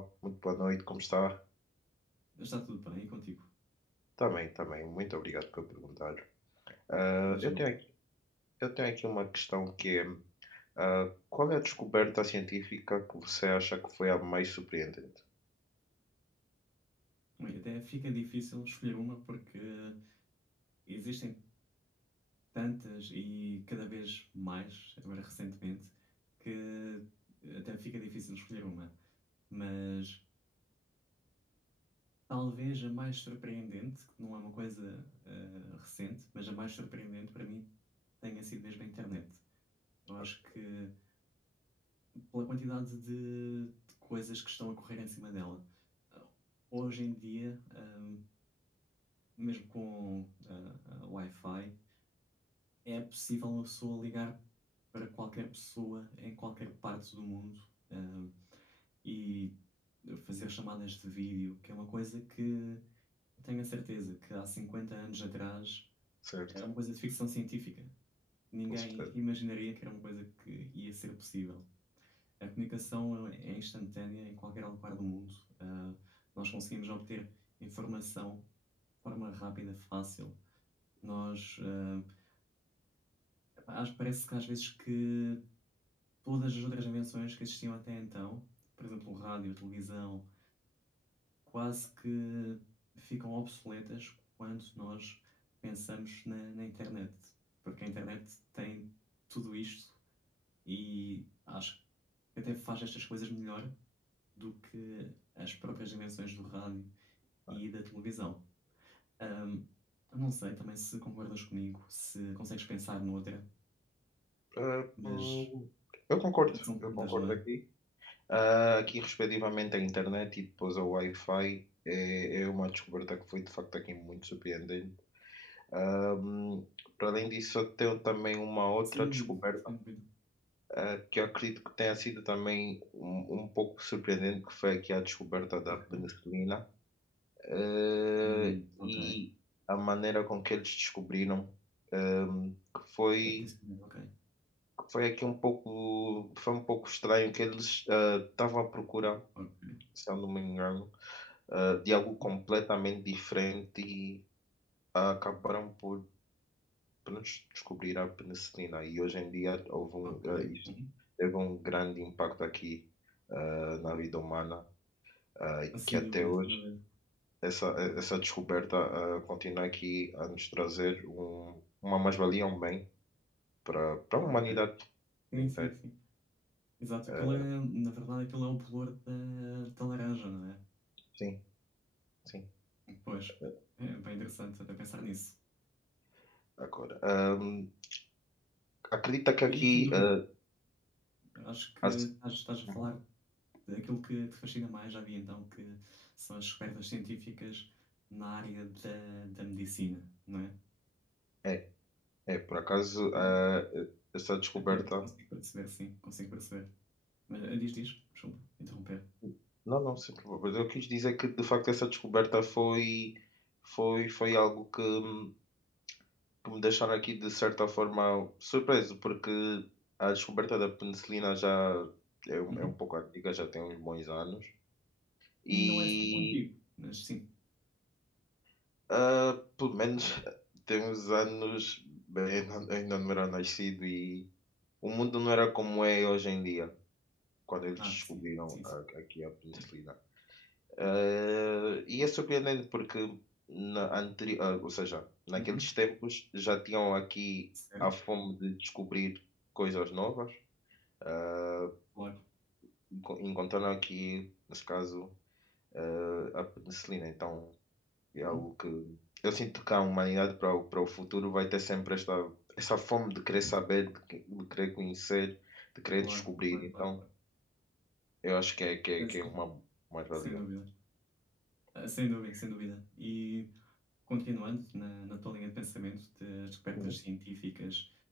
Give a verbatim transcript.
Muito boa noite, como está? Está tudo bem contigo? Também, também, muito obrigado por perguntar. Ah, Diz eu uma tenho aqui, eu tenho aqui uma questão que é, ah, qual é a descoberta científica que você acha que foi a mais surpreendente? Ui, até fica difícil escolher uma porque existem tantas e cada vez mais, agora recentemente, que até fica difícil escolher uma. Mas talvez a mais surpreendente, que não é uma coisa ah, recente, mas a mais surpreendente para mim tenha sido mesmo a internet. Eu acho que pela quantidade de, de coisas que estão a correr em cima dela. Ah, Hoje em dia, ah, mesmo com ah, a Wi-Fi, é possível uma pessoa ligar para qualquer pessoa em qualquer parte do mundo, ah, e fazer chamadas de vídeo, que é uma coisa que eu tenho a certeza que há cinquenta anos atrás era Certo, uma coisa de ficção científica. com Ninguém certeza. imaginaria que era uma coisa que ia ser possível. A comunicação é instantânea em qualquer lugar do mundo. Ah, nós conseguimos obter informação de forma rápida, fácil. Nós, ah, epá, parece que às vezes que todas as outras invenções que existiam até então, por exemplo, o rádio, a televisão, quase que ficam obsoletas quando nós pensamos na, na internet. Porque a internet tem tudo isto e acho que até faz estas coisas melhor do que as próprias invenções do rádio Ah, e da televisão. Ahm, eu não sei também se concordas comigo, se consegues pensar noutra, ah, mas hum, eu concordo, são eu tantas, não concordo é? aqui. Ah, aqui, respectivamente, a internet e depois a Wi-Fi é, é uma descoberta que foi de facto aqui muito surpreendente. Ahm, para além disso, eu tenho também uma outra Sim, descoberta, sem dúvida. ah, que eu acredito que tenha sido também um, um pouco surpreendente, que foi aqui a descoberta da Ok. penicilina, ah, Hum, ok. e a maneira com que eles descobriram, ahm, que A foi, penicilina, ok. que foi aqui um pouco, foi um pouco estranho que eles ah, estavam à procura, Ok. se eu não me engano, ah, de algo completamente diferente e acabaram por pronto, descobrir a penicilina e hoje em dia houve um, Ok. ah, isto Uhum. teve um grande impacto aqui ah, na vida humana, ah, e que Sem até dúvida, sem hoje dúvida. essa, essa descoberta ah, continua aqui a nos trazer um, uma mais-valia, um bem para, para a Ok. humanidade Sim, sim, inteira. sim. Exato, aquilo Ah, é, na verdade, aquilo é o bolor da, da laranja, não é? sim, sim. Pois, é bem interessante até pensar nisso. Agora, ahm, acredita que E aqui, sem dúvida, ah, acho que as- estás, estás a falar daquilo que te fascina mais, já vi então, que são as descobertas científicas na área da, da medicina, não é? é, é, por acaso, E ah, essa até descoberta. consigo perceber, sim, consigo perceber. Mas eh, diz, diz, desculpa, interromper. Não, não, sem problema. Mas eu quis dizer que de facto essa descoberta foi foi foi algo que hum, que me deixaram aqui de certa forma surpreso, porque a descoberta da penicilina já é um é um Uhum. pouco antiga, já tem uns bons anos. Não é assim tão E, antigo, mas sim. ah, pelo menos tem uns anos, bem, ainda ainda não era nascido e o mundo não era como é hoje em dia, quando eles Ah, sim, descobriram sim, sim. a aqui a penicilina. Eh, e é surpreendente porque na anteri ah, ou seja, Uhum. naqueles tempos já tinham aqui a Certo, fome de descobrir coisas novas, ah, claro. enco encontraram aqui, nesse caso, eh, a penicilina, então é Uhum. algo que eu sinto que a humanidade para o para o futuro vai ter sempre esta essa fome de querer saber, de que de querer conhecer, de querer Claro, descobrir, claro, claro, então claro. eu acho que é que é É que é sim, uma sem mais-valia. dúvida. Ah, sem dúvida, sem dúvida. E continuando na, na tua linha de pensamento das descobertas Uhum, científicas,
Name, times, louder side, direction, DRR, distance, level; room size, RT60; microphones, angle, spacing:
voice 1, 0.0-1.4 4.2-6.1 6.9-7.7 8.6-14.9 66.3-66.5 69.0-69.1 107.5-107.6 114.5-115.6 116.1-116.7 117.0-117.6 118.0-121.6 121.9-124.9 125.2-126.6 127.0-129.6 130.7-136.6 137.4-138.5 138.8-139.3 139.7-141.5 141.9-143.4 144.9-149.2 150.0-154.2 154.9-156.0 157.1-157.4 157.7-160.7 161.2-162.8 163.3-164.6 165.4-166.4 167.4-172.8 173.7-174.7 175.4-175.7 177.1-177.4 181.1-181.3 183.4-183.5 186.6-187.6 188.9-190.2 191.8-191.9 201.4-201.6 202.3-203.9 204.1-205.0 209.7-213.1 213.6-215.3 216.4-219.6 220.0-221.9 222.3-224.5 225.5-226.4 228.9-230.3 230.7-234.2 234.8-236.7 237.5-239.9 240.3-240.5 240.8-243.2 243.5-245.0 245.3-247.4 247.8-249.1 249.6-250.4 251.0-251.7 252.9-254.2 254.5-255.1 255.7-257.5 258.1-259.0 259.2-262.3 262.6-267.0 268.2-269.5 269.9-270.4 276.8-276.9, left 2 dB, 20° left, 5 dB, 0.6 m, -34 dB
voice 2, 2.3-3.4 7.3-7.6 17.4-20.1 20.9-21.3 22.5-25.8 26.4-27.0 27.4-28.9 29.5-30.2 32.3-37.6 38.2-39.2 40.1-40.9 42.3-43.7 44.0-45.6 46.1-46.3 46.7-48.2 49.4-51.7 52.8-54.3 54.9-57.6 57.9-59.5 60.0-62.8 63.4-65.8 66.5-67.9 68.5-71.6 72.0-77.2 77.6-78.4 79.0-80.3 81.0-82.0 83.7-85.4 86.2-88.4 88.8-90.2 91.5-92.6 92.9-94.1 94.4-95.1 95.6-97.1 97.6-98.2 98.5-98.8 99.3-99.9 100.7-101.7 102.4-103.7 104.4-107.1 107.5-108.4 108.8-109.6 110.1-113.4 115.0-115.5 116.4-117.4 128.9-129.3 129.7-130.0 135.9-136.0 138.2-139.2 143.2-144.1 149.4-149.8 160.0-160.8 165.7-166.8 174.2-174.6 175.3-175.8 176.8-180.6 182.9-183.3 183.8-185.3 189.4-190.1 191.3-193.0 193.7-197.6 198.1-200.5 203.1-203.3 204.7-204.8 205.3-206.7 207.3-209.0 222.5-222.7 225.5-226.4 226.8-227.2 237.7-238.2 238.5-238.7 239.5-239.6 245.3-245.6 247.7-247.8 251.9-252.1 258.3-258.4 266.0-266.2 266.5-266.8 269.0-269.3 270.1-270.6 271.7-273.7 274.1-278.0, equal, 15° right, -3 dB, 1.5 m, -42 dB
5.6 x 3.8 x 2.3 m, 0.29 s
head